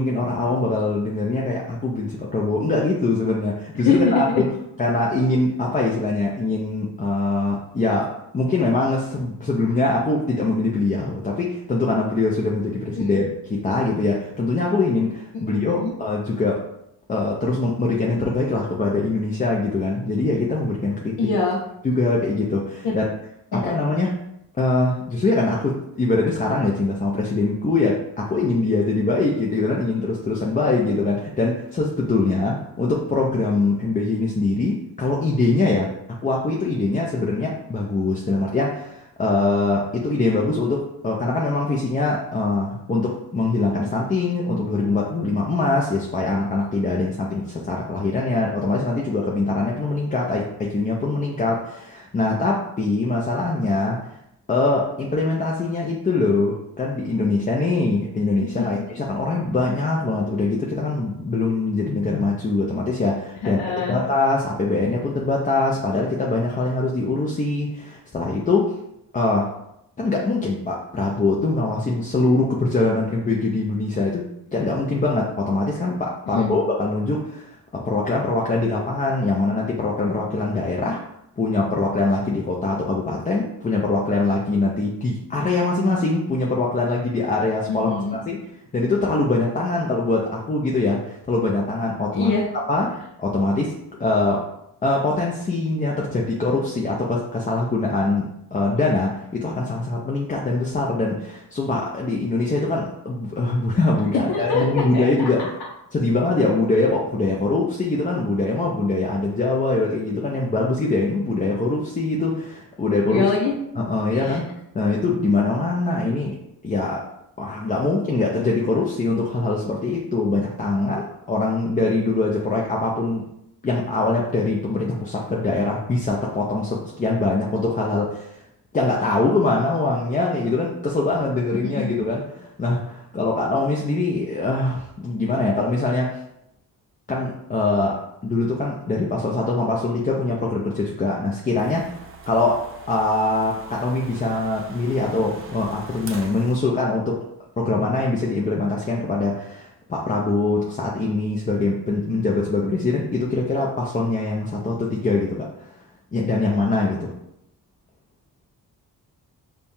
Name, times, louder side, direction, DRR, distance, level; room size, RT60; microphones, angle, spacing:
voice 1, 0.0-4.5 4.8-16.6 17.1-21.2 21.8-23.0 23.5-24.2 24.6-54.2 54.5-68.8 69.1-69.5 70.0-81.0 81.4-88.4 88.7-92.3 92.7-93.7 94.0-94.5 94.8-105.5 105.9-113.2 113.8-114.5 114.7-116.4 116.6-117.0 117.4-123.3 123.6-128.4 128.7-136.2 137.1-142.0 142.3-147.2 147.6-155.8 156.1-157.1, left 3 dB, 25° left, -2 dB, 0.4 m, -23 dB
voice 2, 3.8-4.4 12.9-13.2 15.5-15.9 21.2-21.6 22.8-23.0 23.5-23.8 58.4-58.7 63.4-64.0 76.3-76.6 87.7-88.2 92.1-92.5 104.1-105.1 113.1-113.5 114.1-114.4 131.6-131.9, left 4 dB, 85° left, -3 dB, 0.7 m, -23 dB
sound 1, 141.6-146.6, right 3 dB, 35° right, 0.5 m, -42 dB
5.4 x 2.2 x 2.6 m, 0.80 s
wide cardioid pair, 125°, 37 cm